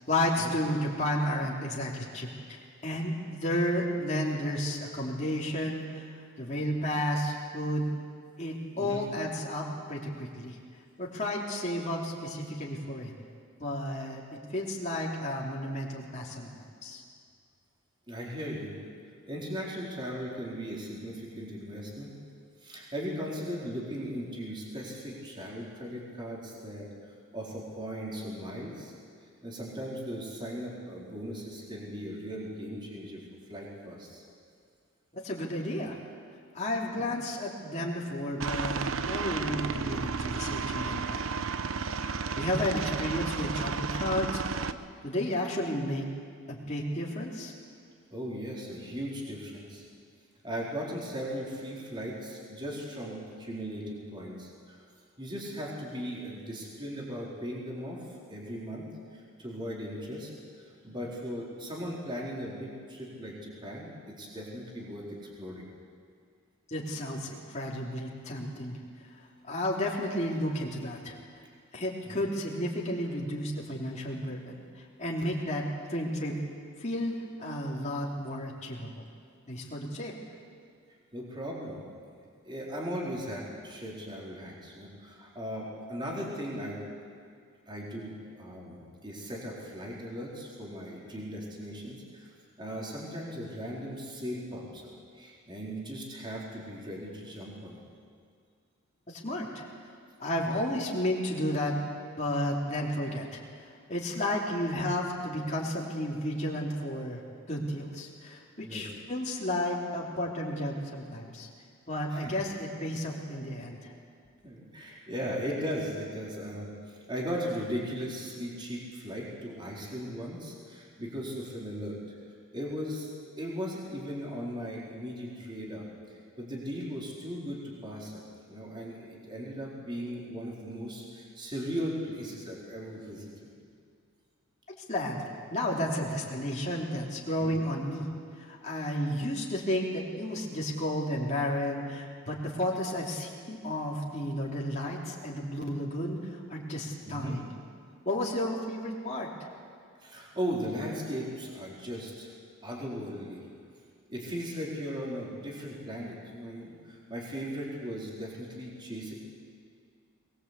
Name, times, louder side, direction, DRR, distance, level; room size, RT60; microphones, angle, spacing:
voice 1, 0.1-7.9 8.4-10.6 11.0-13.1 13.6-14.2 14.5-17.0 35.1-36.0 36.5-41.5 42.0-44.4 45.0-46.1 46.5-47.5 66.7-68.8 69.2-71.4 71.7-76.4 76.8-79.0 79.5-80.2 99.1-99.7 100.2-101.7 102.2-107.2 107.5-111.5 111.9-113.9 134.9-135.2 135.5-138.1 138.4-147.5 148.0-149.5, left 1 dB, 35° left, -3 dB, 3.3 m, -32 dB
voice 2, 18.1-18.8 19.3-22.1 22.6-28.9 29.4-33.2 33.5-34.2 37.0-37.1 42.6-42.7 48.1-49.8 50.4-54.8 55.2-60.3 60.6-65.1 65.4-65.6 72.0-72.3 81.1-81.8 82.5-86.9 87.7-92.3 92.6-97.8 100.5-100.6 108.6-108.9 112.1-112.3 114.4-122.0 122.5-128.2 128.5-133.3 137.4-137.6 138.7-138.9 147.1-147.4 150.0-152.3 152.6-153.5 154.1-159.1, equal, 20° right, -3 dB, 4.2 m, -38 dB
Aircraft, 38.4-44.7, right 4 dB, 70° right, 0.9 m, -32 dB
22.0 x 21.0 x 8.3 m, 2.2 s
head